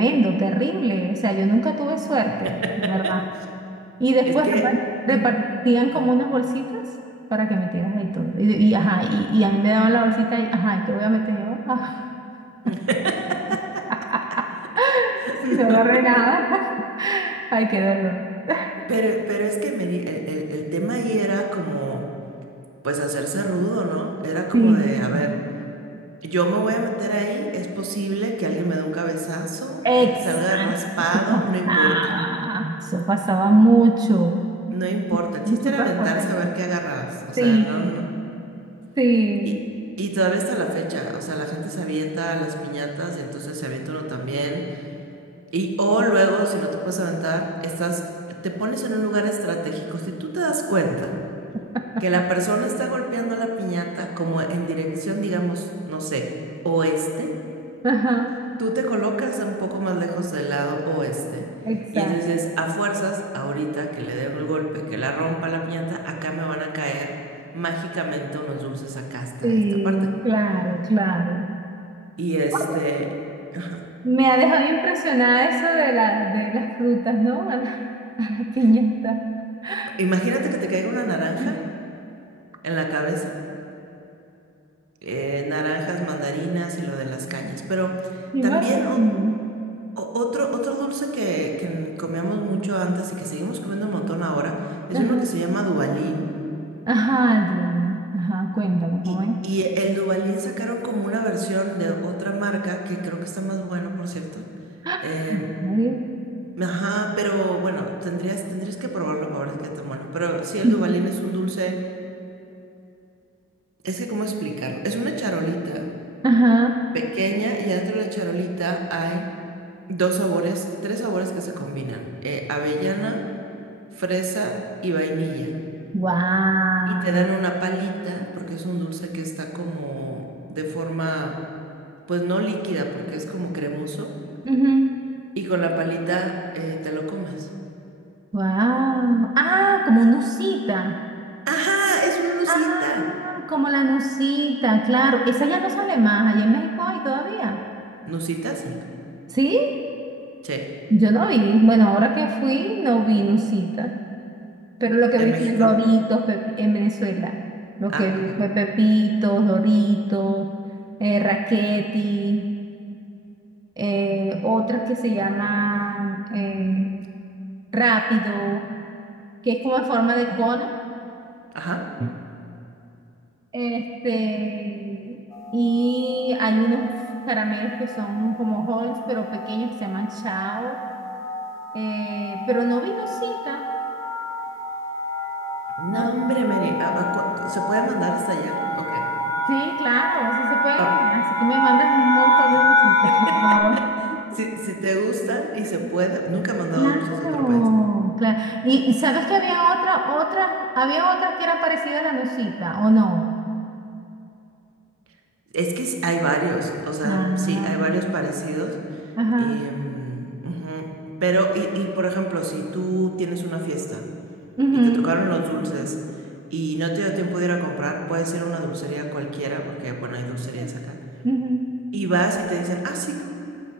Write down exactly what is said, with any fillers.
tremendo, terrible. O sea, yo nunca tuve suerte, de verdad. Y Es después que repar- repartían como unas bolsitas para que metieras ahí todo. Y, y, ajá, y, y a mí me daban la bolsita y, ajá, ¿y qué voy a meter yo? No agarré nada. Ay, qué dolor. Pero, pero es que me di- el, el- el tema ahí era como, pues hacerse rudo, ¿no? Era como de, a Sí, ver, yo me voy a meter ahí, es posible que alguien me dé un cabezazo, que salga exacto. Eso raspado, no importa. pasaba, eso pasaba mucho. No importa. El chiste era Súper aventarse a ver qué potente. agarrabas. O sea, no, no. Sí, Y, sí. y todavía hasta la fecha, o sea, la gente se avienta a las piñatas y entonces se avienta uno también. Y o luego, si no te puedes aventar, estás, te pones en un lugar estratégico. Si tú te das cuenta que la persona está golpeando la piñata como en dirección, digamos, no sé, oeste, Ajá, tú te colocas un poco más lejos del lado oeste y exacto. dices, a fuerzas, ahorita que le den el golpe, que la rompa la piñata, acá me van a caer mágicamente unos dulces acá hasta esta parte. Sí, claro, claro. Y este, ajá, Me ha dejado impresionada eso de la, de las frutas, ¿no? A la, a la piñata. imagínate que te caiga una naranja en la cabeza, eh, naranjas, mandarinas y lo de las cañas. Pero también o- Imagino. o- otro, otro dulce que, que comíamos mucho antes y que seguimos comiendo un montón ahora es uno que Ajá. se llama Duvalín. Ajá, Duvalín. Ajá, cuéntame, ¿cómo es? Y, y el Duvalín sacaron como una versión de otra marca que creo que está más bueno, por cierto. ¿En Eh, serio? ajá, pero bueno, tendrías, tendrías que probarlo para ver qué tan bueno. Pero sí, el Duvalín es un dulce. Es que, ¿cómo explicarlo? Es una charolita Ajá. pequeña y adentro de la charolita hay dos sabores, tres sabores que se combinan: eh, avellana, fresa y vainilla. Y te dan Guau. una palita porque es un dulce que está como de forma, pues no líquida porque es como cremoso. Ujú. Y con la palita eh, te lo comes. Guau. Ah, como nucita. Ajá, es una nucita. Ah, como la nucita, claro. Esa ya no sale más. Allá en México hay todavía. Nucita, sí. ¿Sí? Che. Yo no vi. Bueno, ahora que fui, no vi nucita. Pero lo que ¿En vi fue México? Doritos Pepi- en Venezuela. Lo que Ah, vi fue ok. Pepitos, Doritos, eh, Raquetti, eh, otras que se llaman eh, Rápido, que es como en forma de cono. Ajá. Este, y hay unos caramelos que son como Halls, pero pequeños, que se llaman Chao. Eh, pero no vi Nusita. No, hombre, Mary. ¿a- a cu- ¿Se puede mandar hasta allá? Ok. Sí, claro, sí se puede. Ah, Así que me mandas un montón de Nusitas, por favor. si, si te gustan y se puede, nunca he mandado dulces a otro país. Claro, claro. Y, y sabes que había otra, otra, había otra que era parecida a la Nusita, ¿o no? Es que sí, hay varios, o sea, sí, hay Ah, varios parecidos. Y, ajá. mm, ujú. Pero, y, y, por ejemplo, si tú tienes una fiesta y te Ujú. tocaron los dulces y no te dio tiempo de ir a comprar, puede ser una dulcería cualquiera, porque, bueno, hay dulcerías acá. Ujú. Y vas y te dicen, ah, sí,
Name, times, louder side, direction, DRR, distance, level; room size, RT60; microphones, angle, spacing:
voice 1, 0.0-3.3 4.0-4.8 5.1-6.8 7.3-12.0 12.7-12.8 13.9-15.2 15.5-16.7 17.0-18.9 24.5-25.2 29.8-30.7 31.1-34.4 35.5-36.3 37.4-37.9 39.0-39.6 51.7-52.0 57.8-58.3 61.6-62.2 69.4-71.5 74.0-77.9 78.2-79.2 79.6-79.9 81.4-81.6 88.3-89.4 94.9-95.3 96.9-99.4 104.8-105.0 105.3-106.0 110.6-110.9 116.2-116.8 125.9-127.3 134.4-134.9 138.3-141.0 142.5-147.6 149.3-149.7 150.9-153.9 154.8-157.4 157.8-160.5 161.0-162.5 163.8-166.9 167.7-168.6 169.4-170.7 172.0-172.1 173.5-175.2 175.5-176.9 177.3-180.8 181.7-183.6 185.9-186.1 189.5-193.8 194.1-194.2 196.8-203.3 207.0-208.1 209.2-209.6 214.6-215.1 220.6-220.7 221.2-221.7, right 2 dB, 20° right, 5 dB, 0.3 m, -21 dB
voice 2, 2.6-3.2 4.3-4.6 5.1-5.3 5.9-6.1 12.6-13.8 15.2-15.8 18.9-22.1 22.8-25.3 26.2-31.9 34.7-38.1 39.5-39.6 40.0-44.6 45.5-48.0 48.3-51.1 52.0-56.3 56.6-57.3 58.6-61.5 61.9-67.1 67.5-70.0 72.2-73.1 73.5-73.8 80.0-81.6 82.6-83.4 85.0-88.0 88.4-89.0 90.0-94.6 94.9-96.3 99.0-99.2 99.4-104.4 105.0-105.5 106.6-111.8 113.8-115.9 116.9-119.3 119.9-123.2 124.0-124.6 124.8-125.6 126.9-130.2 130.5-131.4 132.1-134.1 135.4-137.5 141.5-143.1 148.1-148.8 150.4-150.7 155.2-155.7 157.9-158.2 171.5-171.8 185.8-189.0 190.8-190.9 193.0-193.1 193.5-193.8 194.4-197.6 205.5-208.7 209.4-210.9 211.2-214.0 214.7-215.9 216.5-221.0 221.9-223.2, right 2 dB, 85° right, 4 dB, 0.8 m, -25 dB
sound 1, 175.4-175.9 176.7-177.0 177.3-177.6 177.8-193.6, left 1 dB, 15° left, 0.7 m, -24 dB
12.5 x 8.2 x 3.2 m, 2.7 s
head